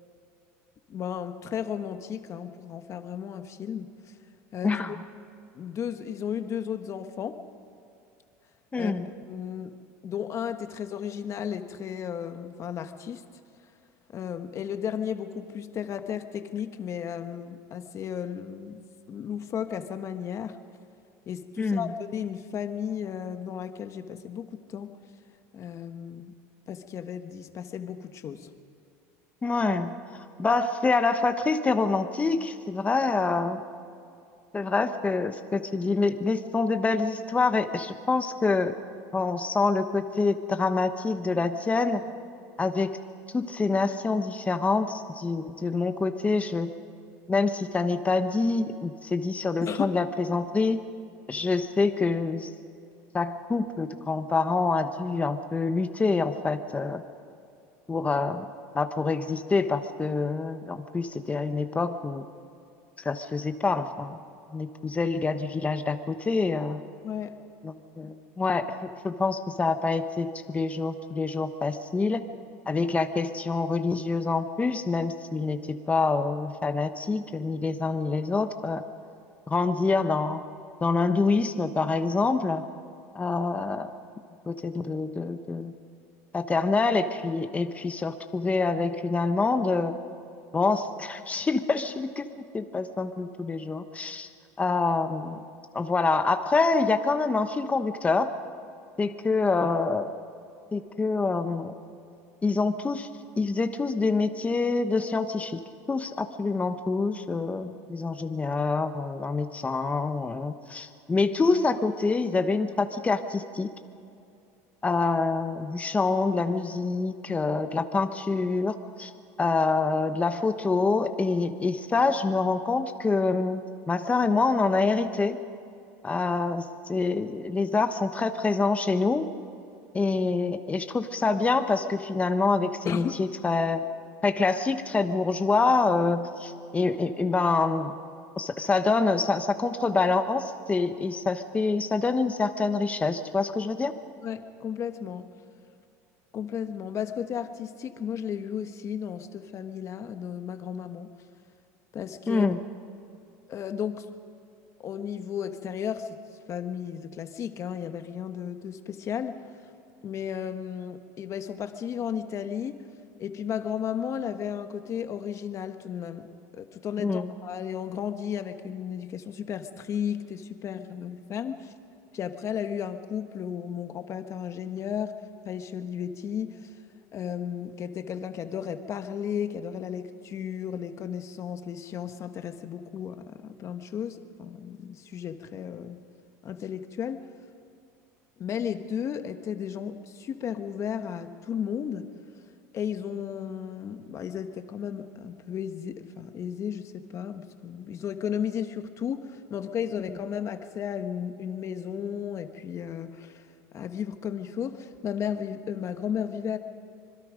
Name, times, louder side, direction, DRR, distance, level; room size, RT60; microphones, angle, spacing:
voice 1, 0.9-3.9 4.5-5.0 5.5-7.4 8.7-8.9 9.3-9.7 10.0-13.2 14.1-18.8 19.1-20.6 21.3-25.0 25.5-26.3 26.7-28.5 49.7-50.0 67.0-67.4 68.0-68.1 132.8-133.2 144.2-145.3 146.3-151.1 151.9-152.6 153.5-154.1 154.8-156.2 156.5-159.4 160.0-162.8 163.2-171.7 172.1-175.2 175.4-176.7 177.1-186.0 186.4-187.3 188.4-192.1 192.7-203.4 203.7-206.6, left 8 dB, 40° left, 8 dB, 1.4 m, -34 dB
voice 2, 4.6-5.0 8.7-9.1 21.6-21.9 29.4-33.6 34.5-38.7 39.1-42.0 42.6-42.9 43.3-46.7 47.3-50.8 51.3-52.5 53.1-57.0 57.9-58.5 58.7-62.2 63.0-64.2 64.5-66.8 67.6-72.2 72.7-78.8 79.5-80.4 80.8-82.6 83.1-83.9 84.5-85.7 86.3-89.9 90.5-92.3 92.5-94.3 94.6-95.4 95.7-98.3 99.0-100.1 100.7-101.7 102.4-103.1 103.4-105.6 105.9-113.7 114.8-119.1 119.4-123.6 123.9-125.4 126.0-129.3 129.9-133.8 134.2-137.9 138.4-143.9 152.3-152.6 167.0-167.4, left 4 dB, 15° left, 8 dB, 1.2 m, -26 dB
26.0 x 21.5 x 5.2 m, 2.5 s
supercardioid pair, 110°, 8 cm